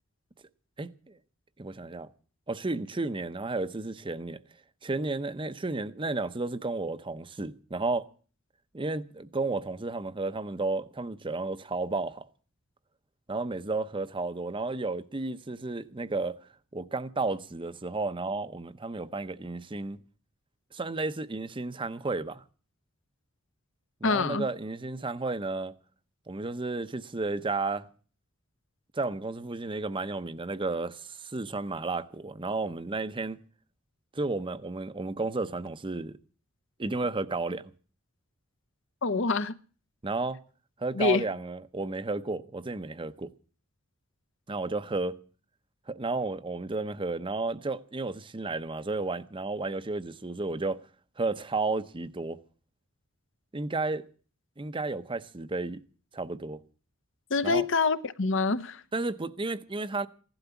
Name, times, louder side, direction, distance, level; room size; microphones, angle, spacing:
voice 1, 0.8-1.2 1.6-2.1 2.5-4.4 4.8-8.1 8.7-12.3 13.3-20.0 20.7-22.4 24.0-25.7 26.3-27.9 28.9-33.4 34.1-36.2 36.8-37.7 40.0-40.4 40.8-43.3 44.5-45.1 45.9-50.8 51.2-52.4 53.5-54.0 54.6-55.8 56.1-56.6 57.4-57.6 58.9-60.1, right 3 dB, 25° right, 0.7 m, -32 dB
voice 2, 24.0-24.5 39.0-39.6 40.9-41.2 57.3-58.8, left 4 dB, 65° left, 0.9 m, -26 dB
16.0 x 12.0 x 7.0 m
head